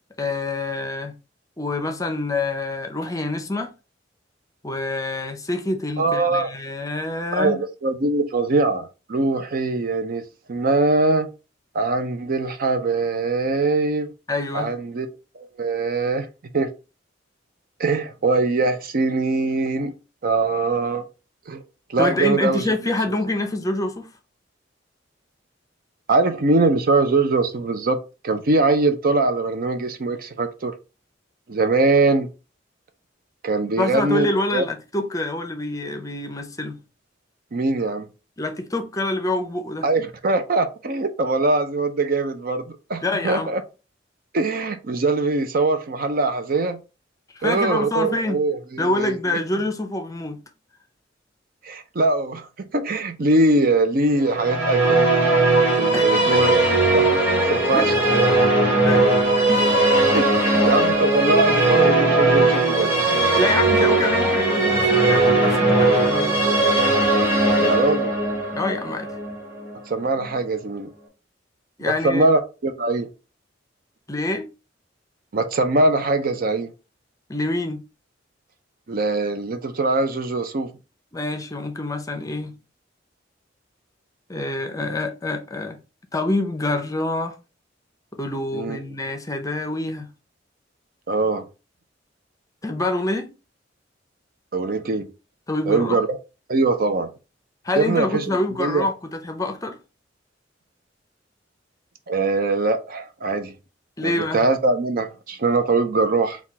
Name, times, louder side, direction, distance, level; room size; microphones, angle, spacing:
voice 1, 0.2-1.1 1.6-3.7 4.6-7.6 14.3-14.7 22.0-24.1 33.8-36.8 38.4-39.9 43.0-43.5 47.3-48.4 48.8-50.4 55.9-56.2 57.7-58.0 58.8-59.1 59.5-59.8 63.4-66.4 68.5-69.1 71.8-72.3 74.1-74.5 77.3-77.8 81.1-82.5 84.3-85.8 86.1-87.4 88.2-90.1 92.6-93.3 95.5-96.0 97.6-98.9 99.2-99.8 104.0-104.4, left 2 dB, 20° left, 0.6 m, -26 dB
voice 2, 6.0-6.5 7.3-10.2 10.5-11.3 11.7-14.1 14.5-15.1 15.3-16.3 16.5-16.7 17.8-19.9 20.2-21.0 21.5-21.6 21.9-22.6 26.1-28.0 28.2-30.7 31.5-32.3 33.4-34.6 37.5-38.1 39.8-43.6 44.3-46.8 47.4-49.4 51.6-52.5 52.7-55.0 55.8-56.6 56.9-57.2 57.5-58.3 60.1-62.9 67.6-68.1 69.9-70.9 72.0-73.1 75.3-76.7 78.9-80.7 88.5-88.8 91.1-91.4 94.5-95.1 95.7-96.2 96.5-97.1 97.8-98.9 102.1-103.5 104.0-106.4, right 3 dB, 50° right, 0.6 m, -22 dB
sound 1, 54.2-70.3, right 2 dB, 10° right, 1.5 m, -19 dB
4.2 x 2.4 x 4.1 m
head